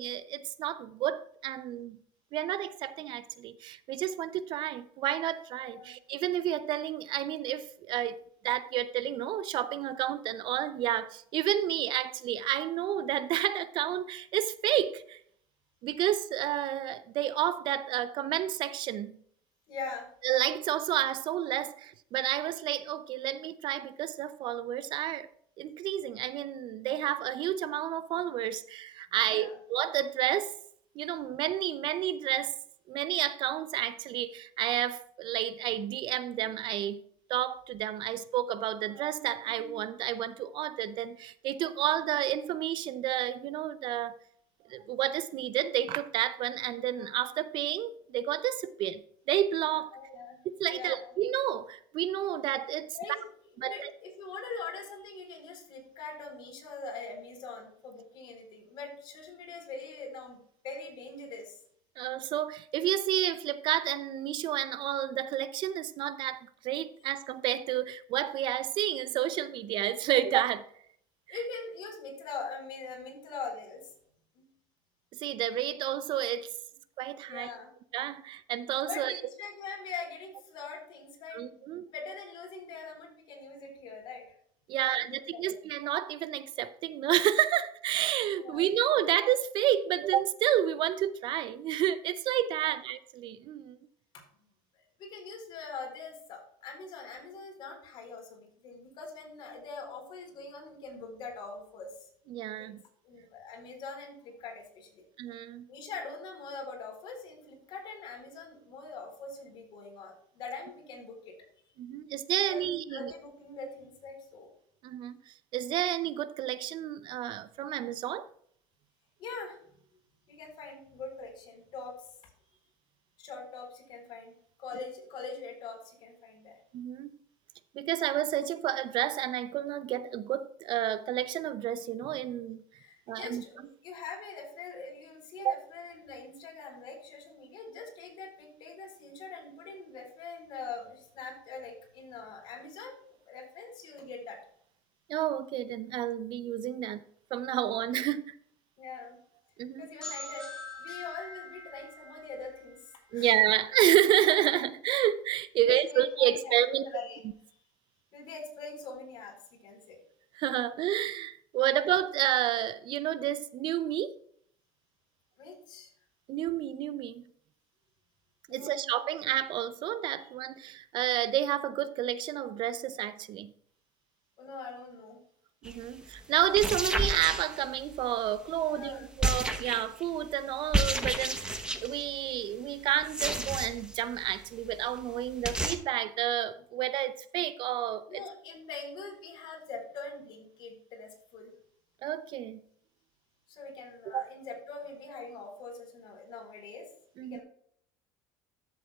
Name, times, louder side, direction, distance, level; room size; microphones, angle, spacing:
voice 1, 0.0-2.0 2.3-8.2 8.4-15.2 15.8-19.1 20.2-25.3 25.6-30.5 31.0-32.5 32.9-37.0 37.3-44.2 44.7-49.0 49.3-49.9 50.6-53.0 53.6-53.9 62.0-70.6 71.3-71.4 75.2-76.5 77.0-77.5 77.9-79.2 81.3-81.9 84.7-93.8 102.3-102.8 105.2-105.7 111.8-113.1 114.8-115.2 115.5-118.3 126.7-127.1 127.7-132.6 133.1-133.4 135.4-135.5 145.1-147.0 147.3-148.3 149.6-149.8 153.1-156.9 160.3-164.1 166.3-167.2 168.5-173.5 175.6-188.2 192.0-192.6 194.1-194.2 197.2-197.4, right 12 dB, 55° right, 0.6 m, -30 dB
voice 2, 19.7-20.1 29.2-29.6 49.9-50.4 50.7-51.1 52.9-53.2 53.6-60.4 60.6-61.6 71.3-73.9 74.3-74.4 77.3-77.7 78.8-84.4 84.8-85.5 88.4-88.7 92.6-92.7 94.1-94.2 95.0-102.1 102.6-102.7 103.0-105.0 105.7-111.3 112.5-114.5 119.2-119.6 119.9-120.0 120.3-122.1 123.2-124.3 124.6-126.6 132.8-143.0 143.2-144.4 148.8-149.2 149.8-150.5 150.8-153.3 155.6-157.2 158.1-159.3 159.6-160.0 165.4-165.9 168.5-168.9 170.2-170.3 174.4-175.2 178.7-179.1 188.1-191.5 193.5-196.9 197.2-197.4, left 4 dB, 55° left, 4.3 m, -43 dB
sound 1, 150.0-153.7, left 2 dB, 10° left, 2.5 m, -44 dB
sound 2, 175.6-175.8 176.4-178.0 179.2-180.0 180.7-182.0 183.0-183.9 184.2-184.3 184.7-184.8 185.0-185.1 185.4-185.8, right 2 dB, 10° right, 1.0 m, -30 dB
13.5 x 7.4 x 2.4 m
supercardioid pair, 115°, 10 cm